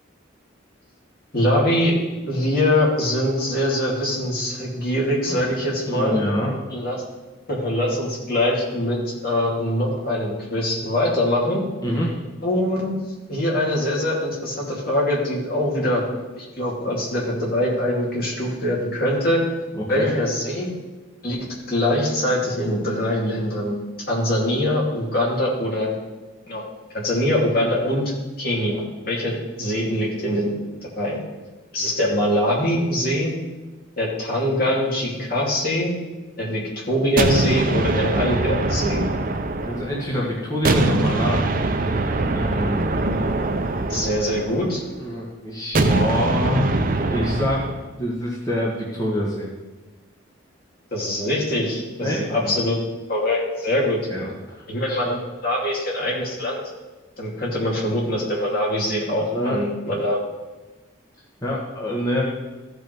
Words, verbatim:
Labi, wir sind sehr, sehr wissensgierig, sage ich jetzt mal. Ja. Lass, lass uns gleich mit äh, noch einem Quiz weitermachen. Mhm. Und hier eine sehr, sehr interessante Frage, die auch wieder, ich glaube, als Level drei eingestuft werden könnte. Okay. Welcher See liegt gleichzeitig in drei Ländern? Tansania, Uganda oder no, Tansania, Uganda und Kenia. Welcher See liegt in den drei? Es ist der Malawi-See, der Tanganyika-See, der Victoria-See oder der Albert-See. Also entweder Victoria oder Malawi. Sehr, sehr gut. Ich, oh, ich sag, das ist der Victoria-See. Das ist richtig. Das ist absolut korrekt. Sehr gut. Ja. Ich meine, Malawi ist kein eigenes Land. Dann könnte man vermuten, dass der Malawi-See auch an Malawi. Ja, ne,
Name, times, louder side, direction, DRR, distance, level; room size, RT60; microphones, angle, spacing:
voice 1, 1.3-2.0 2.3-6.2 6.7-7.0 7.5-11.6 12.4-12.9 13.3-16.1 16.3-19.4 19.9-20.7 21.2-23.8 24.1-25.9 26.5-26.6 26.9-28.1 28.4-30.5 30.9-31.2 31.7-33.3 34.0-35.9 36.4-36.6 36.9-39.1 43.9-44.8 50.9-52.8 53.1-54.0 54.7-55.2 55.4-56.6 57.2-60.2, left 1 dB, 45° left, -4 dB, 2.6 m, -23 dB
voice 2, 5.9-6.5 11.8-12.1 19.7-20.1 39.6-41.5 42.3-42.8 45.0-46.7 47.1-47.6 48.0-49.5 52.0-52.6 54.1-55.2 59.2-59.6 61.4-62.2, equal, 15° left, -5 dB, 1.5 m, -26 dB
sound 1, 37.2-40.2 40.6-44.9 45.7-47.9, right 2 dB, 45° right, 0.6 m, -23 dB
14.0 x 5.5 x 4.6 m, 1.2 s
head